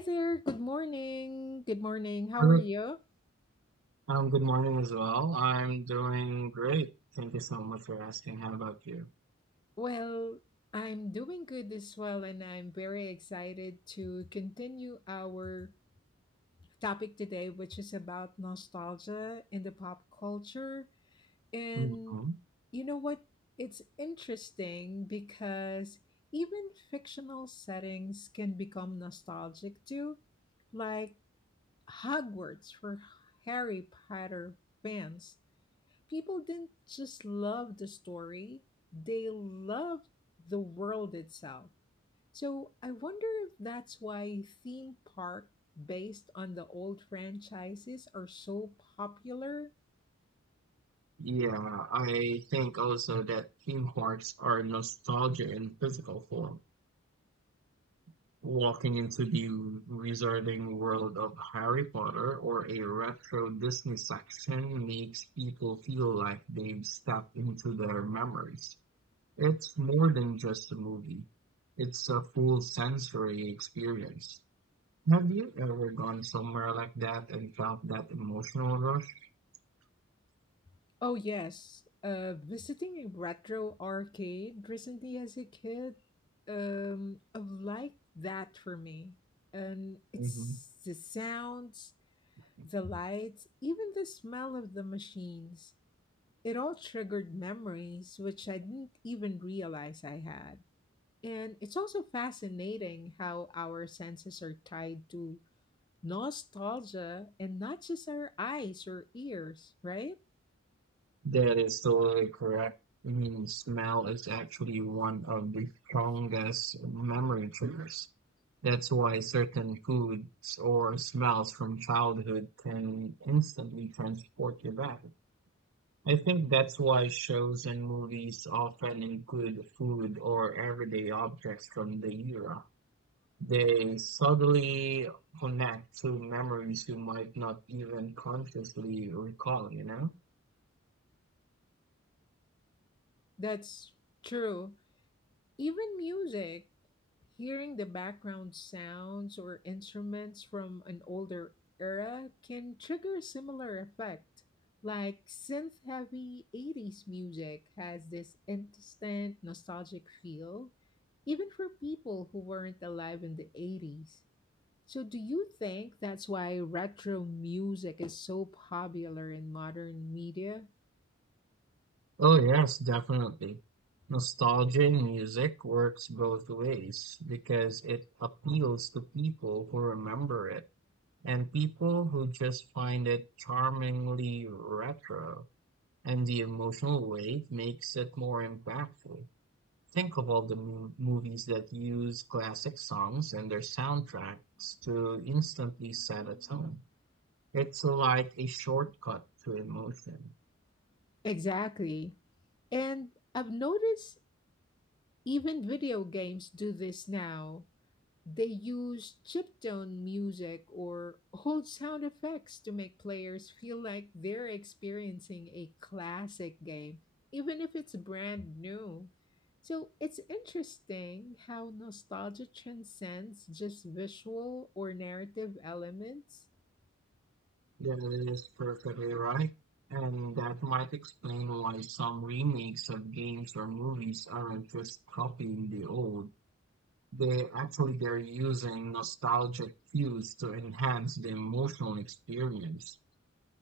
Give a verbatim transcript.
There. Good morning. Good morning. How are Hello. you? Um, good morning as well. I'm doing great. Thank you so much for asking. How about you? Well, I'm doing good as well, and I'm very excited to continue our topic today, which is about nostalgia in the pop culture. And Mhm. you know what? It's interesting because even fictional settings can become nostalgic too, like Hogwarts for Harry Potter fans. People didn't just love the story, they loved the world itself. So I wonder if that's why theme park based on the old franchises are so popular. Yeah, I think also that theme parks are nostalgia in physical form. Walking into the wizarding world of Harry Potter or a retro Disney section makes people feel like they've stepped into their memories. It's more than just a movie. It's a full sensory experience. Have you ever gone somewhere like that and felt that emotional rush? Oh, yes. Uh, visiting a retro arcade recently as a kid, um, of like that for me. And Hmm. it's the sounds, the lights, even the smell of the machines. It all triggered memories which I didn't even realize I had. And it's also fascinating how our senses are tied to nostalgia and not just our eyes or ears, right? That is totally correct. I mean, smell is actually one of the strongest memory triggers. That's why certain foods or smells from childhood can instantly transport you back. I think that's why shows and movies often include food or everyday objects from the era. They subtly connect to memories you might not even consciously recall, you know? That's true. Even music, hearing the background sounds or instruments from an older era can trigger a similar effect. Like synth heavy eighties music has this instant nostalgic feel, even for people who weren't alive in the eighties. So, do you think that's why retro music is so popular in modern media? Oh, yes, definitely. Nostalgia in music works both ways because it appeals to people who remember it and people who just find it charmingly retro. And the emotional weight makes it more impactful. Think of all the mo- movies that use classic songs and their soundtracks to instantly set a tone. It's like a shortcut to emotion. Exactly. And I've noticed even video games do this now. They use chiptune music or hold sound effects to make players feel like they're experiencing a classic game, even if it's brand new. So it's interesting how nostalgia transcends just visual or narrative elements. That is perfectly right. And that might explain why some remakes of games or movies aren't just copying the old. They actually they're using nostalgic cues to enhance the emotional experience.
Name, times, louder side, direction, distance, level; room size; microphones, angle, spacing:
voice 1, 0.0-3.0 9.8-10.4 10.7-15.7 16.8-20.9 21.2-21.3 21.5-22.2 22.7-23.2 23.6-26.0 26.3-30.2 30.7-31.1 31.9-34.5 34.8-35.3 36.1-38.6 38.9-40.0 40.4-41.7 42.3-45.5 45.8-49.7 81.0-86.0 86.5-89.2 89.5-91.9 92.6-95.7 96.4-100.6 101.2-105.4 106.0-110.2 143.4-143.9 144.2-144.8 145.6-146.6 147.4-151.5 151.8-154.2 154.8-160.7 161.3-164.2 164.9-170.7 195.9-196.6 201.2-202.1 202.7-204.1 205.3-207.6 208.3-217.0 217.3-219.1 219.6-226.4, left 3 dB, 20° left, 0.3 m, -39 dB
voice 2, 4.1-6.9 7.1-9.1 21.8-22.3 51.2-56.6 58.4-68.7 69.4-71.2 71.8-74.4 75.1-79.1 90.2-90.6 92.6-92.7 111.2-112.7 113.0-118.1 118.6-125.0 126.0-132.6 133.4-140.1 172.2-173.6 174.1-180.6 181.2-185.4 186.0-189.3 189.9-196.8 197.5-200.3 227.8-229.5 229.9-236.3 237.1-242.9, right 5 dB, 80° right, 0.6 m, -32 dB
11.5 x 4.3 x 4.3 m
head